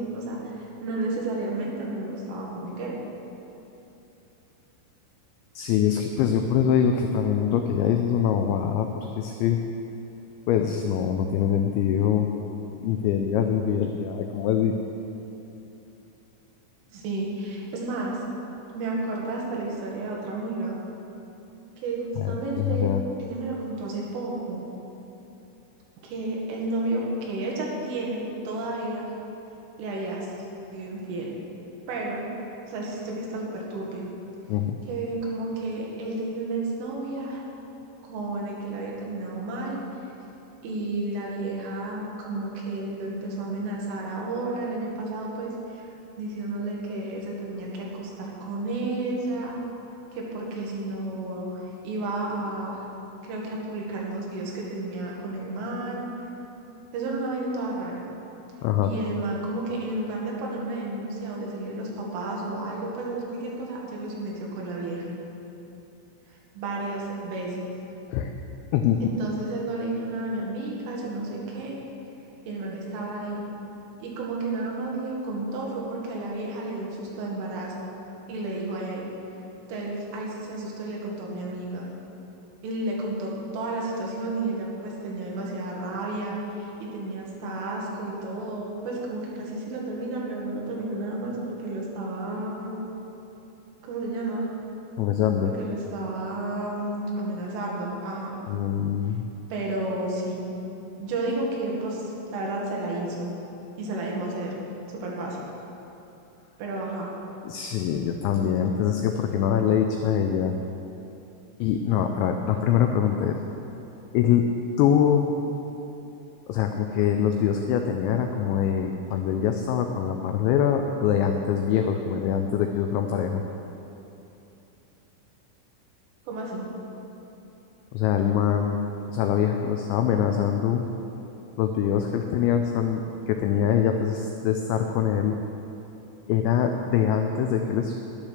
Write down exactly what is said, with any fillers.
o sea, no necesariamente me gustaba Juan Miguel. Sí, es que pues yo por eso digo que también lo que ella dice es una bobada, porque es que pues no, no tiene sentido que digas infidelidad, ¿cómo así? Sí, es más, me acordaste la historia de otra amiga que A ver, ¿quién justamente será? ella me lo contó hace poco, que el novio que ella tiene todavía le había sido infiel, pero, o sea, esa historia está súper turbia, Ujú. que como que él tenía una exnovia con el que le había terminado mal y la vieja como que lo empezó a amenazar ahora, el año pasado, pues diciéndole que se tenía que acostar con ella, que porque si no iba a, creo que a publicar unos videos que tenía con el man. Eso era una vaina toda rara. Ajá. Y el man como que en lugar de poner una denuncia o decirle a los papás o algo, pues de cualquier cosa, llegó y se metió con la vieja varias veces. Entonces él no le dijo nada a mi amiga, yo no sé qué, y el man estaba ahí. Y como que nada más le contó fue porque a la vieja le dio un susto de embarazo y le dijo a él. Entonces, ahí sí se asustó y le contó a mi amiga. Y le contó toda la situación y ella pues tenía demasiada rabia y tenía hasta asco y todo. Pues como que casi sí lo termina, pero no lo terminó nada más porque lo estaba, ¿cómo se llama? Empezando. Porque lo estaba mm, amenazando. Ajá. Mm, Pero sí, yo digo que pues la verdad se la hizo y se la dejó hacer, súper fácil. Pero ajá, sí, yo también. Pues es que, ¿por qué no haberle dicho a ella? Y no, a ver, la primera pregunta es, él tuvo, o sea, como que los videos que ella tenía era como de cuando él ya estaba con la parcera o de antes viejos, como de antes de que ellos fueran pareja. ¿cómo así? O sea, el man, o sea, la vieja que lo estaba amenazando, los videos que él tenía, están- que tenía ella, pues, de estar con él, era de antes de que él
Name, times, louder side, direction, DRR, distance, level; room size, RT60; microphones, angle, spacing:
voice 1, 0.0-3.0 16.9-18.2 18.7-20.8 21.8-24.7 26.0-29.1 29.8-30.3 30.7-31.4 31.9-32.3 32.7-34.1 34.9-37.4 38.0-39.8 40.6-45.9 46.2-49.6 50.1-52.8 53.2-56.1 56.9-58.1 58.8-65.2 66.5-67.7 69.0-71.8 72.4-73.5 74.0-77.9 78.3-79.0 79.7-81.9 82.6-92.8 93.8-94.5 95.4-98.4 99.5-100.5 101.0-103.3 103.8-104.5 104.9-105.4 106.6-107.1 126.3-126.7, right 2 dB, 75° right, -3 dB, 4.3 m, -32 dB
voice 2, 5.6-9.6 10.5-12.3 12.8-14.8 22.2-23.0 34.5-34.8 58.6-58.9 68.1-68.3 68.7-69.0 95.0-95.5 98.5-99.2 107.4-110.5 111.6-113.4 114.1-114.4 114.8-115.3 116.5-123.4 127.9-128.8 129.1-130.9 131.6-133.0 133.3-135.4 136.3-137.9, left 9 dB, 90° left, 5 dB, 2.5 m, -24 dB
12.0 x 10.5 x 6.6 m, 3.0 s
omnidirectional pair, 6.0 m